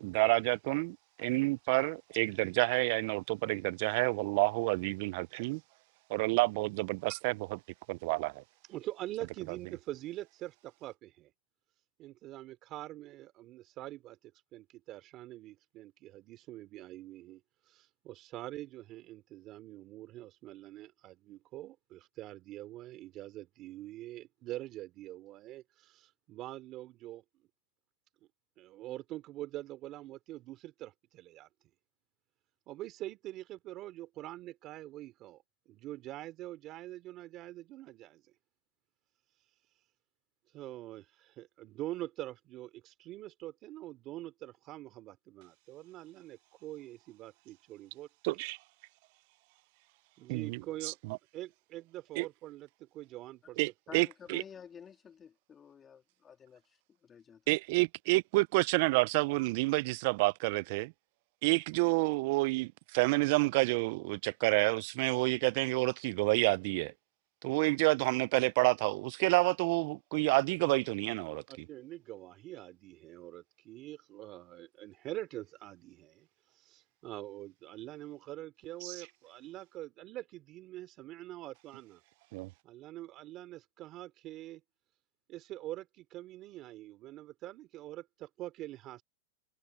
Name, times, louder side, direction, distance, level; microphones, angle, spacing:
voice 1, 0.0-5.6 6.1-7.6 7.9-8.4 48.2-48.6 50.3-50.9 52.2-52.3 53.6-54.4 57.5-60.9 61.4-66.9 67.4-71.4 78.8-78.9 82.3-82.5, right 25 dB, 50° right, 0.3 m, -29 dB
voice 2, 8.7-11.3 12.0-27.2 28.6-31.5 32.7-35.4 35.7-38.3 40.5-48.1 48.3-48.4 50.2-51.0 51.3-53.6 71.5-82.0 82.6-84.6 85.3-89.0, right 15 dB, 35° right, 3.0 m, -45 dB
voice 3, 53.9-57.6, left 7 dB, 20° left, 2.4 m, -52 dB
hypercardioid pair, 140°, 0 cm